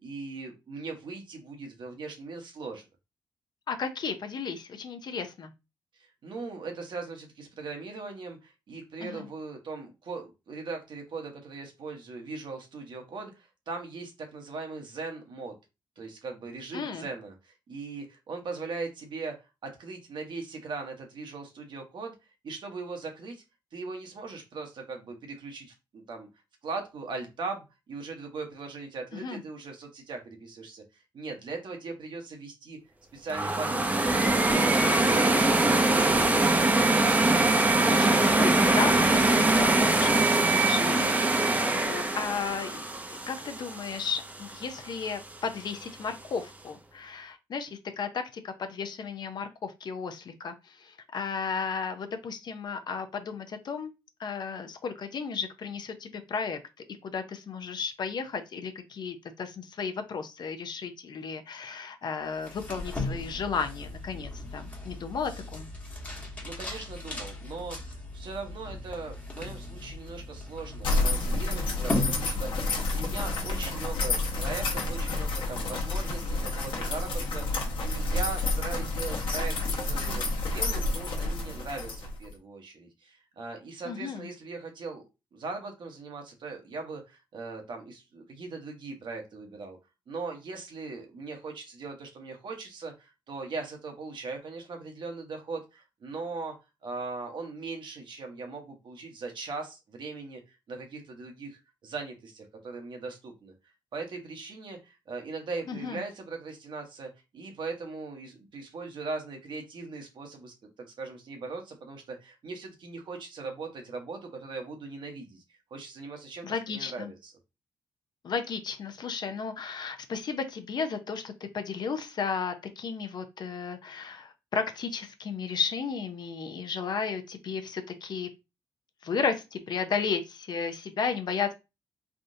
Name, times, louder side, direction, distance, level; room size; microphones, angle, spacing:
voice 1, 0.0-2.8 6.0-15.6 16.0-22.1 22.4-23.4 23.7-26.3 26.6-32.8 33.1-35.2 66.4-85.1 85.3-89.8 90.1-96.5 96.8-117.3, right 4 dB, 65° right, 1.0 m, -39 dB
voice 2, 3.7-5.5 9.0-9.3 16.7-17.1 29.1-29.4 37.6-42.8 43.1-53.9 54.2-56.6 57.0-65.7 83.9-84.3 105.7-106.0 116.4-117.1 118.2-128.3 129.0-131.5, left 5 dB, 55° left, 0.5 m, -34 dB
sound 1, 33.3-44.3, right 2 dB, 15° right, 0.5 m, -23 dB
sound 2, 62.4-72.9, left 2 dB, 15° left, 1.1 m, -37 dB
sound 3, 70.8-82.3, left 2 dB, 70° left, 0.9 m, -29 dB
3.5 x 2.4 x 2.6 m
cardioid pair, 85°, 9 cm